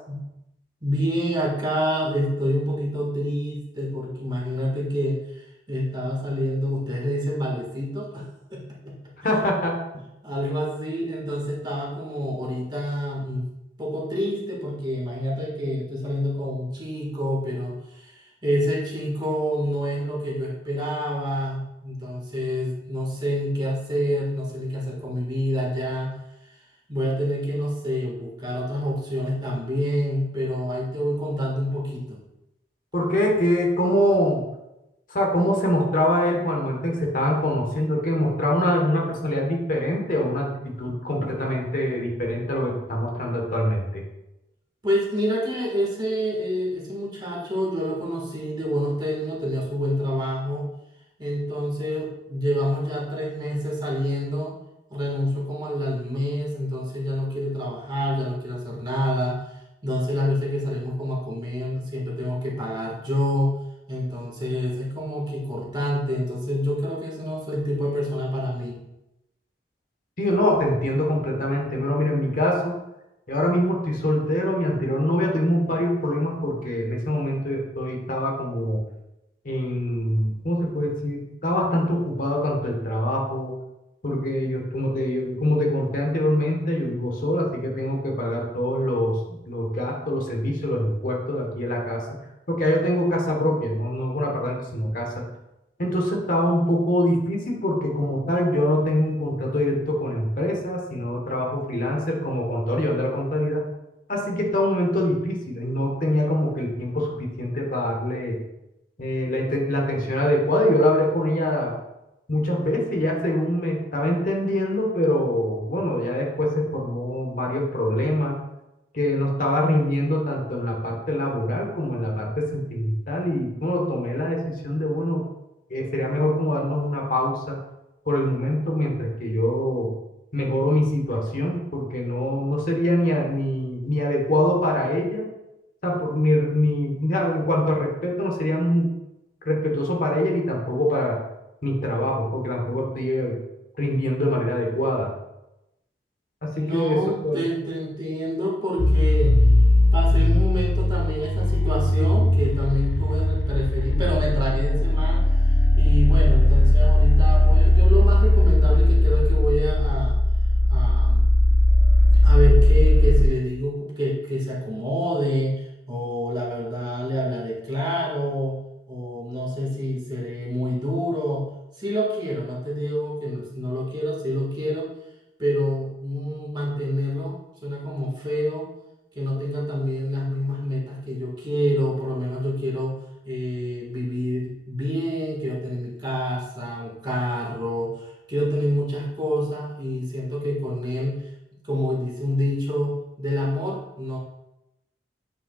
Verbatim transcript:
Bien, acá estoy un poquito triste porque imagínate que estaba saliendo, ustedes le dicen valecito, algo así, entonces estaba como ahorita un poco triste porque imagínate que estoy saliendo con un chico, pero ese chico no es lo que yo esperaba, entonces no sé ni qué hacer, no sé ni qué hacer con mi vida ya. Voy a tener que, no sé, buscar otras opciones también, pero ahí te voy contando un poquito. ¿Por qué? ¿Qué, cómo, o sea, cómo se mostraba él con el momento en que se estaban conociendo? ¿Que mostraba una, una personalidad diferente o una actitud completamente diferente a lo que te está mostrando actualmente? Pues mira que ese, eh, ese muchacho yo lo conocí de buenos términos, tenía su buen trabajo, entonces llevamos ya tres meses saliendo, renunció como al, al mes, entonces ya no quiere trabajar, ya no quiere hacer nada, entonces las veces que salimos como a comer siempre tengo que pagar yo, entonces es como que cortante, entonces yo creo que ese no es el tipo de persona para mí. Sí, no, te entiendo completamente. Bueno, mira, en mi caso, yo ahora mismo estoy soltero. Mi anterior novia tuvimos varios problemas porque en ese momento yo estoy, estaba como en, ¿cómo se puede decir? Estaba bastante ocupado tanto el trabajo, porque yo, como te, yo- como te conté anteriormente, yo vivo solo, así que tengo que pagar todos los, los gastos, los servicios, los impuestos de aquí en la casa, porque ya yo tengo casa propia, no, no un apartamento, sino casa. Entonces estaba un poco difícil porque como tal yo no tengo un contrato directo con empresas, sino trabajo freelancer como contador, yo de la contabilidad. Así que estaba un momento difícil y no tenía como que el tiempo suficiente para darle eh, la, inte- la atención adecuada. Yo la hablé con ella muchas veces, ya según me estaba entendiendo, pero bueno, ya después se formó varios problemas que no estaba rindiendo tanto en la parte laboral como en la parte sentimental y bueno, tomé la decisión de, bueno, eh, sería mejor como darnos una pausa por el momento mientras que yo mejoro mi situación, porque no, no sería ni, a- ni, ni adecuado para ella, o sea, por- ni, ni, ya, en cuanto a respeto, no sería mu- respetuoso para ella ni tampoco para mis trabajos, porque tampoco estoy eh, rindiendo de manera adecuada. Así que eso No, fue. te, te entiendo porque pasé en un momento también esa situación que también tuve, re- preferí, pero me tragué de ese man. Y bueno, entonces ahorita voy, yo lo más recomendable que creo que voy a, a, a- a ver qué, que si le digo que, que se acomode o la verdad le hablaré claro o no sé si seré muy duro. Sí lo quiero, no te digo que no, no lo quiero, sí lo quiero, pero mm, mantenerlo suena como feo, que no tenga también las mismas metas que yo quiero, por lo menos yo quiero eh, vivir bien, quiero tener mi casa, un carro, quiero tener muchas cosas y siento que con él como dice un dicho, del amor, no.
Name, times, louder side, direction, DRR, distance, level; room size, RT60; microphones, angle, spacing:
voice 1, 0.8-9.3 10.2-13.4 13.8-26.2 26.9-32.2 44.8-50.7 51.2-54.5 54.9-59.5 59.8-63.6 63.9-68.8 146.6-149.4 149.9-160.2 160.7-161.2 162.2-168.6 168.9-171.5 171.8-174.9 175.4-178.7 179.1-183.0 183.2-191.2 191.6-194.2, equal, 25° right, -4 dB, 1.7 m, -27 dB
voice 2, 9.2-9.8 32.9-34.4 35.1-44.0 70.2-72.8 73.3-78.8 79.4-83.5 84.0-92.1 92.5-95.3 95.8-103.6 104.1-108.4 109.0-111.7 112.3-118.4 118.9-125.3 125.7-127.6 128.1-129.9 130.3-135.3 135.8-138.9 139.4-141.2 141.6-143.4 143.8-145.1 146.4-147.4, left 1 dB, 50° left, 1 dB, 1.2 m, -24 dB
sound 1, 148.8-163.3, left 1 dB, 70° left, 0.7 m, -17 dB
8.3 x 5.3 x 2.4 m, 0.90 s
head